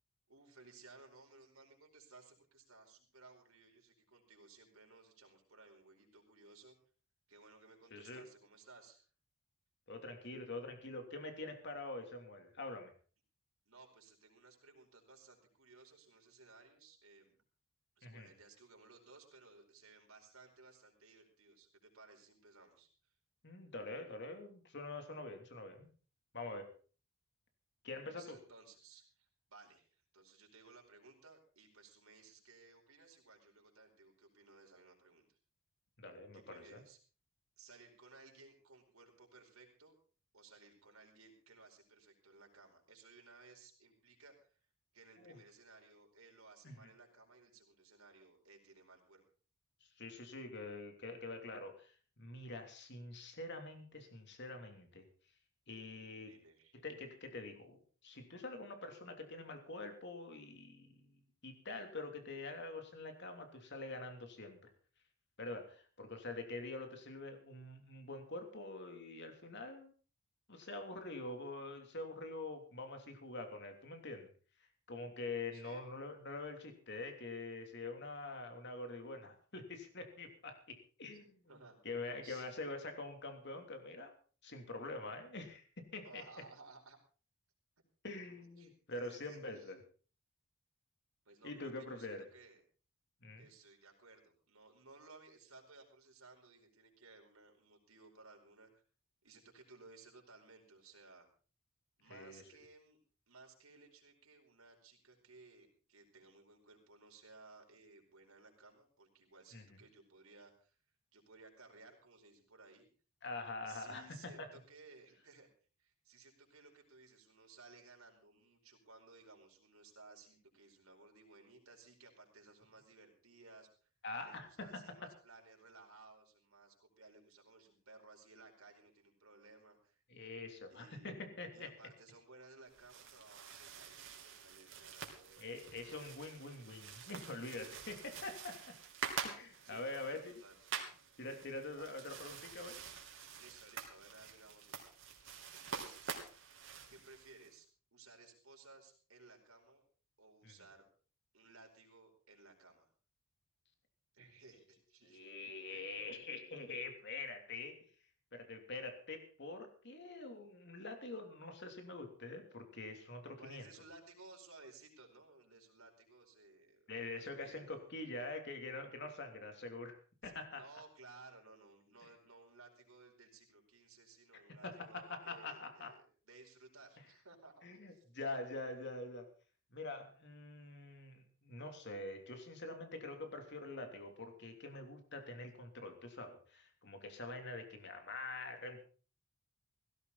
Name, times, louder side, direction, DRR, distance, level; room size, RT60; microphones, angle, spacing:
voice 1, 0.3-6.8 7.3-9.0 13.7-17.4 18.0-23.1 28.0-35.4 36.3-37.0 37.6-40.0 40.3-44.6 44.9-49.2 56.2-56.7 75.5-75.8 81.5-81.8 82.2-82.5 86.0-87.0 88.6-89.7 91.2-92.6 93.4-98.8 99.2-101.3 102.0-103.0 103.3-110.8 111.1-112.9 113.7-115.5 115.8-123.9 124.2-130.0 130.7-131.3 131.5-135.5 139.6-140.6 141.8-141.9 143.4-145.0 145.5-146.2 146.9-149.8 150.2-150.9 151.3-152.9 154.1-155.2 155.7-156.3 163.3-167.9 170.2-178.0, right 3 dB, 85° right, 2 dB, 4.7 m, -60 dB
voice 2, 7.9-8.3 9.9-12.9 18.0-18.3 23.4-25.9 26.3-26.7 27.8-28.4 36.0-36.8 45.2-45.4 46.6-46.9 50.0-55.0 55.7-56.3 56.8-64.6 65.4-69.9 70.5-74.3 74.9-81.6 81.8-84.1 84.4-86.2 88.0-89.8 91.4-92.3 93.2-93.4 102.0-102.4 109.5-109.6 113.2-114.5 124.0-124.8 130.1-131.7 135.4-138.6 139.2-140.4 141.2-142.8 150.4-150.5 155.0-157.8 158.3-163.6 166.9-169.9 170.2-170.6 174.6-175.9 177.6-179.3 179.7-188.8, left 2 dB, 55° left, 5 dB, 3.2 m, -45 dB
sound 1, 132.7-147.5, right 6 dB, 65° right, 3.1 m, -47 dB
17.5 x 15.5 x 4.2 m, 0.39 s
head